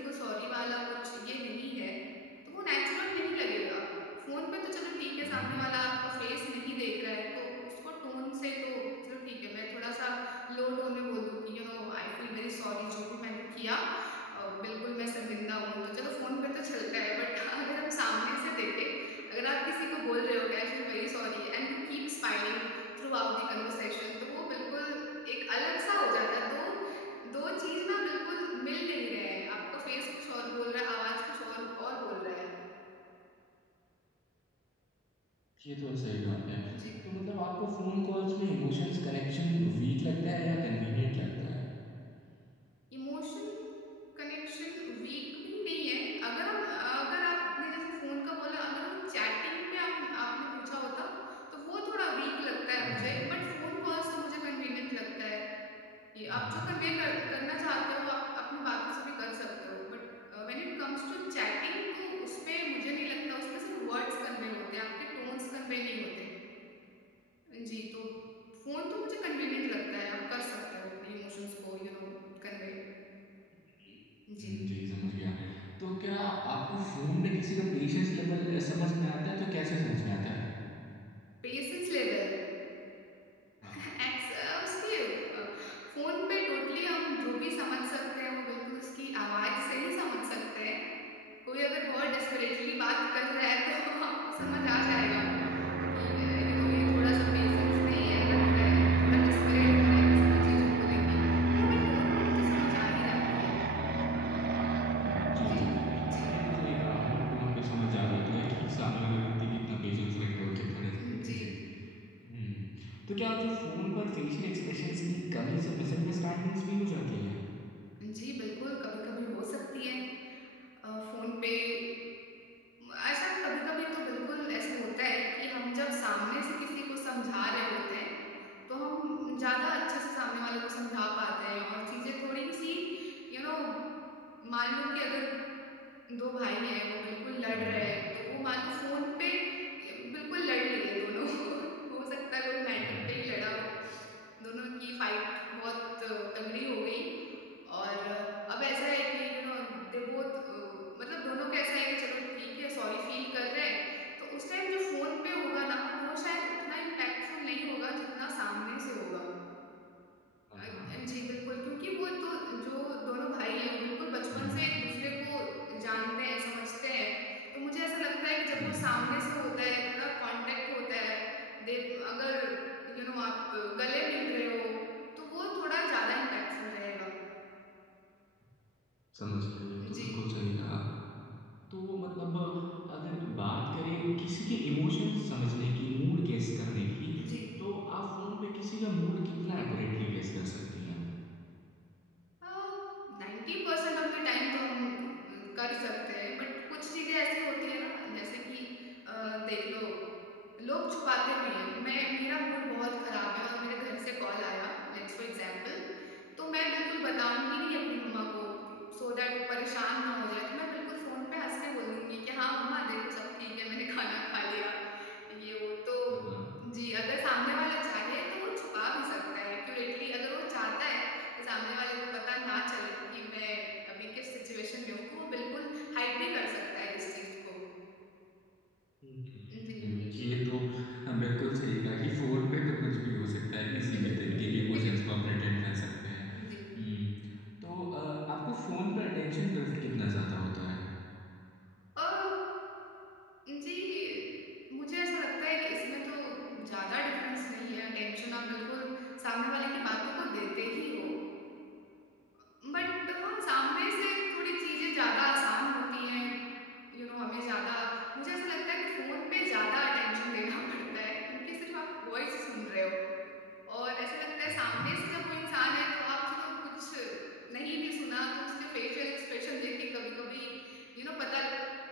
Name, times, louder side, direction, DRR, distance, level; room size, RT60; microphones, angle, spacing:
voice 1, 0.0-2.0 2.5-3.9 4.3-32.5 36.7-36.9 42.9-43.7 44.2-51.1 51.5-55.5 56.1-60.0 60.3-66.3 67.5-68.1 68.6-72.2 72.4-72.8 74.3-74.6 81.4-82.4 83.6-90.8 91.4-103.6 105.3-105.7 106.0-106.3 111.0-111.5 118.0-120.5 120.8-121.9 122.8-128.1 128.7-133.7 134.4-135.3 136.1-144.1 144.4-147.4 147.7-153.8 154.2-159.3 160.5-167.1 167.5-171.2 171.6-172.5 172.9-174.8 175.2-177.1 179.8-180.2 187.2-187.5 192.4-192.8 193.1-200.0 200.6-216.2 216.6-227.6 229.5-229.9 233.7-234.4 234.7-234.9 236.3-236.7 242.0-242.4 243.5-244.3 244.7-251.2 252.6-256.4 256.9-263.0 263.7-267.2 267.5-271.5, left 1 dB, 75° left, -3 dB, 3.3 m, -36 dB
voice 2, 5.2-5.5 35.6-41.6 52.8-53.2 56.3-56.7 73.8-74.0 74.4-80.4 83.6-83.8 105.0-111.9 112.2-117.4 137.5-137.9 142.8-143.1 160.5-161.0 164.3-164.6 168.5-168.9 179.1-180.9 181.7-187.3 187.6-191.1 216.1-216.5 229.0-240.8 264.7-264.9, left 1 dB, 35° left, -4 dB, 2.2 m, -35 dB
Fixed-wing aircraft airplane, 94.4-109.6, right 3 dB, 50° right, 0.7 m, -29 dB
16.5 x 8.5 x 7.9 m, 2.5 s
head